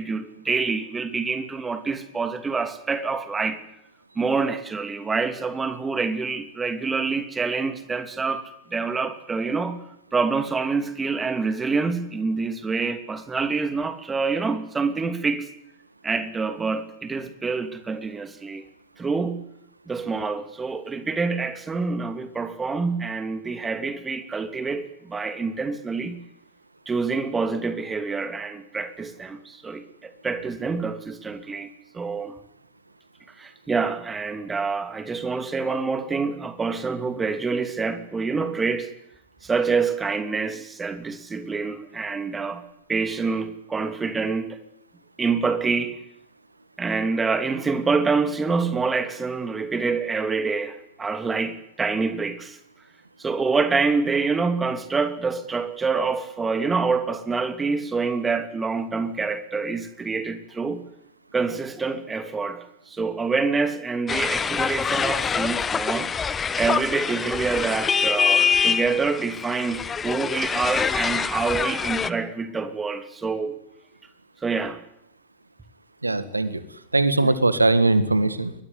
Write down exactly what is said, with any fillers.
gratitude daily will begin to notice positive aspect of life more naturally, while someone who regu- regularly challenge themselves develop uh, you know problem solving skill and resilience. In this way, personality is not uh, you know something fixed at uh, birth. It is built continuously through the small so repeated action uh, we perform and the habit we cultivate by intentionally choosing positive behavior and practice them so practice them consistently. So yeah, and uh, I just want to say one more thing. A person who gradually accept, you know, traits such as kindness, self-discipline, and uh, patient, confident, empathy, and uh, in simple terms, you know, small action repeated every day are like tiny bricks. So over time, they you know construct the structure of uh, you know our personality, showing that long-term character is created through consistent effort. So awareness and the accumulation of some small everyday behavior that uh, together define who we are and how we interact with the world. So so yeah. Yeah, thank you. Thank you so much for sharing your information.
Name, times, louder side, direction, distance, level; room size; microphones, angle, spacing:
voice 1, 0.0-3.6 4.2-9.8 10.1-15.5 16.0-18.6 19.0-19.5 19.9-26.2 26.9-32.4 33.4-38.9 39.4-42.6 42.9-44.6 45.2-46.0 46.8-52.6 53.2-60.8 61.3-66.1 66.6-73.6 74.4-74.8 77.2-77.3, right 4 dB, 15° right, 2.9 m, -26 dB
sound 1, 64.1-72.1, left 6 dB, 20° left, 1.1 m, -25 dB
voice 2, 76.0-76.6 76.9-78.5, right 2 dB, 80° right, 1.7 m, -20 dB
23.0 x 20.5 x 9.9 m
figure-of-eight pair, 90°, 0 cm